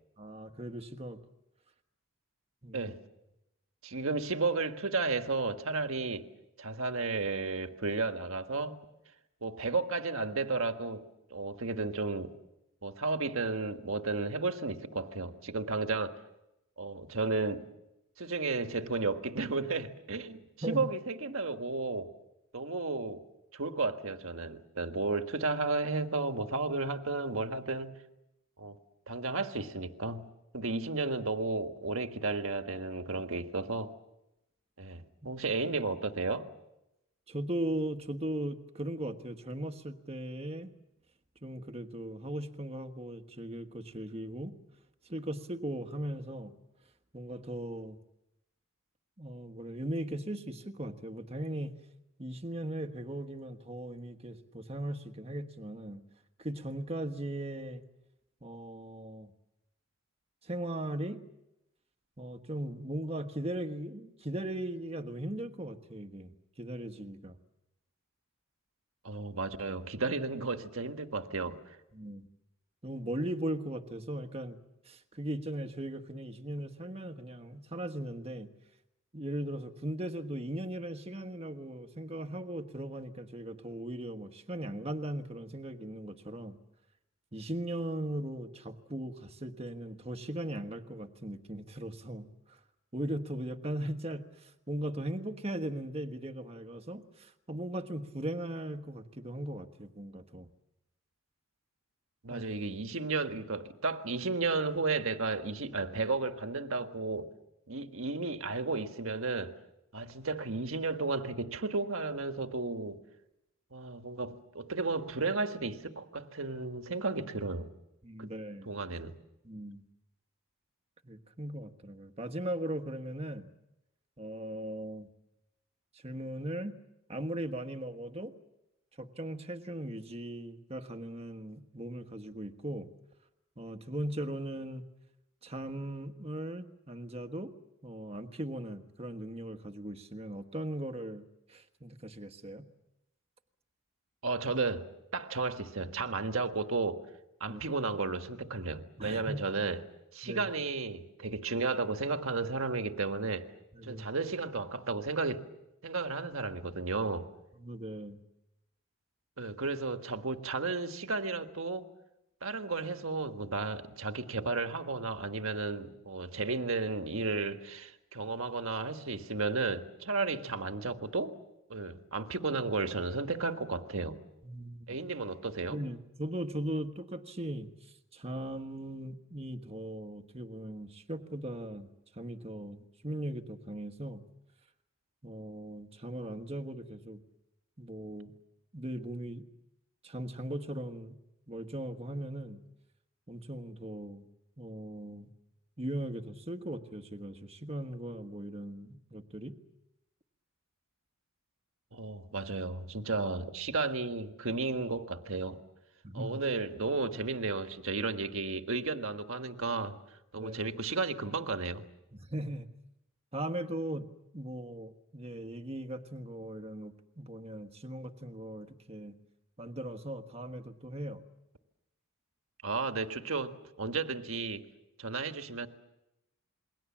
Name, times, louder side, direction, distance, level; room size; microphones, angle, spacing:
voice 1, 0.2-1.2 2.6-2.9 20.6-20.9 37.3-40.7 41.4-44.5 45.1-46.5 47.1-48.0 49.2-51.8 52.2-56.0 56.4-57.8 58.4-59.3 60.4-61.2 62.2-66.3 66.6-67.4 71.9-72.3 72.8-74.6 74.8-78.5 79.1-86.6 87.3-92.6 92.9-100.5 102.3-102.4 118.0-118.7 119.4-119.8 121.0-123.5 124.2-125.1 125.9-126.7 127.1-128.3 129.0-132.9 133.6-134.8 135.4-137.5 137.8-142.6 147.4-147.6 149.0-149.4 150.2-150.5 153.7-154.1 157.5-158.2 174.4-175.0 175.7-177.7 178.1-181.9 182.2-184.2 185.2-187.2 187.8-188.3 188.7-189.4 190.0-191.2 191.5-192.6 193.3-194.2 194.6-195.3 195.8-199.5 206.0-206.4 210.4-210.6 212.2-212.7 213.3-214.1 214.3-219.1 219.6-221.2, right 1 dB, 30° right, 1.4 m, -38 dB
voice 2, 3.8-6.3 6.6-8.8 9.4-11.0 11.3-12.3 12.8-16.1 16.8-17.7 18.2-22.1 22.5-23.2 23.5-28.0 28.6-28.8 29.1-33.9 34.8-36.5 69.0-71.6 102.2-107.3 107.7-109.5 109.9-113.0 113.7-117.7 118.2-118.3 118.6-119.1 144.2-147.0 147.4-149.8 150.1-153.5 153.8-155.4 155.8-157.3 159.4-161.8 162.4-171.3 171.7-174.2 174.9-175.8 201.9-205.6 206.1-210.0 210.3-211.9 222.6-224.6 225.0-225.7, right 3 dB, 70° right, 1.5 m, -33 dB
28.0 x 22.0 x 7.4 m
head